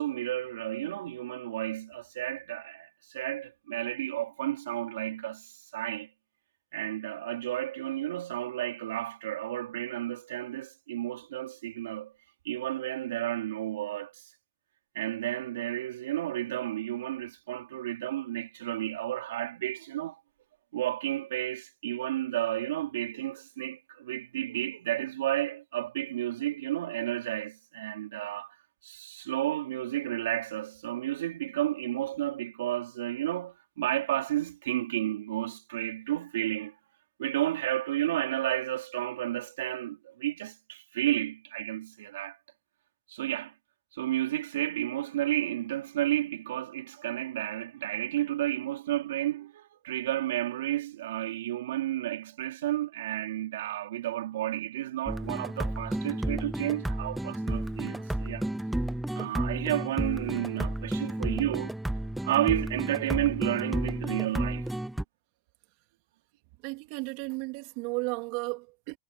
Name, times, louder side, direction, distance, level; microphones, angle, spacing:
voice 1, 0.0-6.1 6.7-12.1 12.4-14.3 14.9-20.2 20.7-28.6 28.8-36.7 37.2-42.4 43.1-43.5 43.9-58.5 59.1-61.7 62.2-64.7, right 14 dB, 85° right, 3.6 m, -32 dB
sound 1, 55.1-65.0, right 1 dB, 5° right, 0.5 m, -32 dB
voice 2, 66.6-69.0, right 28 dB, 65° right, 2.2 m, -34 dB
supercardioid pair, 115°, 0 cm